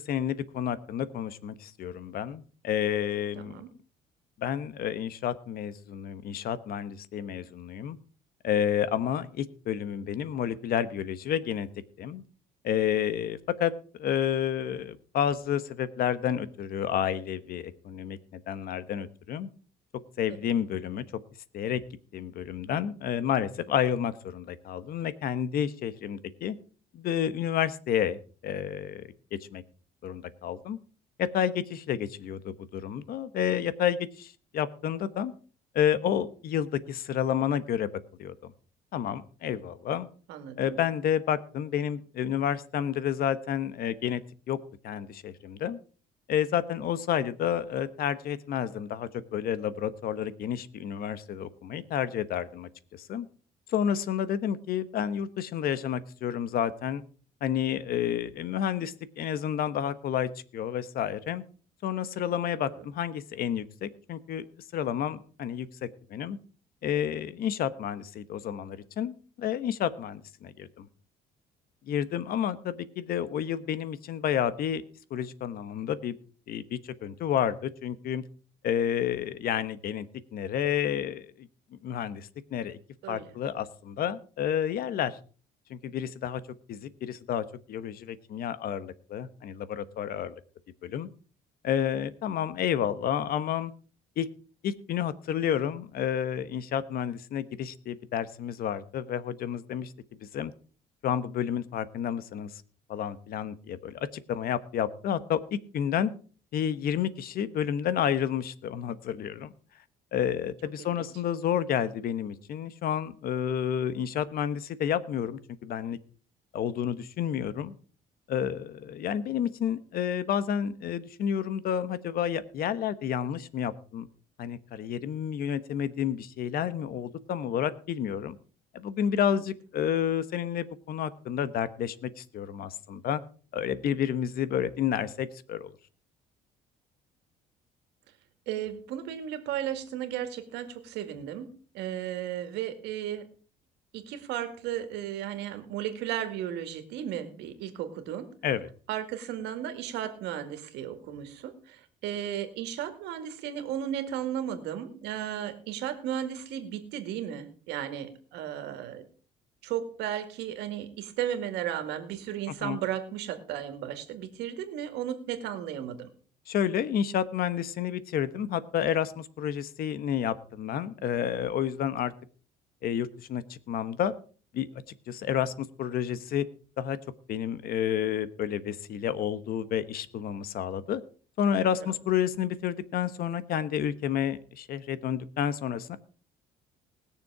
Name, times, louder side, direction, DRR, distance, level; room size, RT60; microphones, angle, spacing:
voice 1, 0.0-3.6 4.4-8.0 8.4-11.7 12.0-12.2 12.6-13.7 14.0-19.5 20.2-21.0 21.5-21.8 22.1-26.5 26.9-28.2 28.4-29.1 29.5-29.6 30.0-30.8 31.2-35.3 35.7-37.9 38.2-38.3 38.9-40.1 40.6-44.2 44.5-44.6 44.8-45.8 46.3-53.3 53.7-57.0 57.4-61.4 61.8-64.5 64.7-66.4 66.8-70.9 71.9-74.8 75.1-76.1 76.5-78.2 78.6-80.0 80.3-81.5 81.8-82.8 83.1-85.2 85.7-86.4 86.7-90.3 90.8-91.1 91.6-93.7 94.2-94.3 94.6-99.9 100.2-100.5 101.0-102.5 102.9-105.4 105.7-106.1 106.5-109.5 110.1-116.0 116.5-117.7 118.3-124.1 124.4-128.3 128.7-133.2 133.5-135.7 148.4-148.6 162.6-162.8 166.5-172.1 172.8-174.1 174.5-174.7 175.1-176.4 176.8-177.0 177.3-181.0 181.4-186.0, left 9 dB, 60° left, 15 dB, 1.1 m, -30 dB
voice 2, 3.4-3.7 20.3-20.4 40.3-40.8 62.5-62.9 83.0-83.3 110.8-110.9 138.5-143.2 143.9-148.3 148.9-159.0 159.6-166.1, right 10 dB, 85° right, 8 dB, 2.1 m, -35 dB
19.5 x 7.0 x 4.8 m, 0.40 s
cardioid pair, 110°, 17 cm